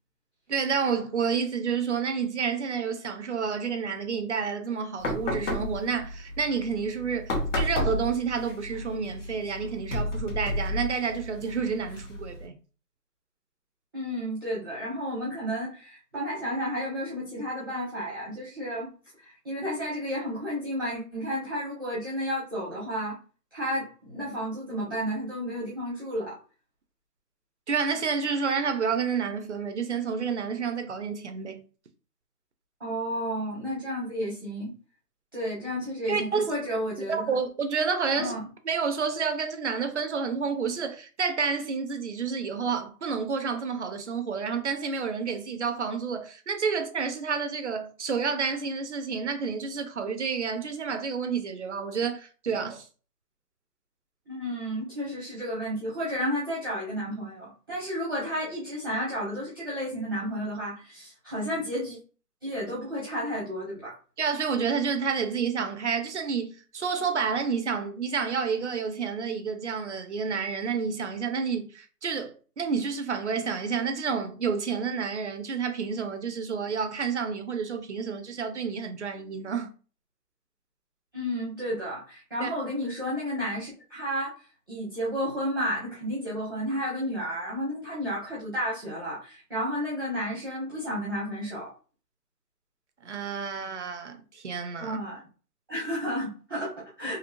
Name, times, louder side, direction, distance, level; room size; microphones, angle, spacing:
voice 1, 0.5-12.6 27.7-31.6 36.1-36.5 37.1-38.3 38.7-52.8 64.2-79.7 82.4-82.5 93.0-95.0, right 5 dB, 50° right, 0.5 m, -29 dB
sound 1, 5.0-12.5, left 1 dB, 50° left, 0.8 m, -32 dB
voice 2, 13.9-18.9 19.2-23.2 23.5-26.4 32.8-34.7 35.3-37.4 38.1-38.4 54.3-62.0 62.4-63.9 81.1-84.3 84.7-91.7 94.8-95.2 95.7-97.2, equal, 15° right, 0.7 m, -32 dB
3.0 x 2.8 x 2.4 m
hypercardioid pair, 165°, 49 cm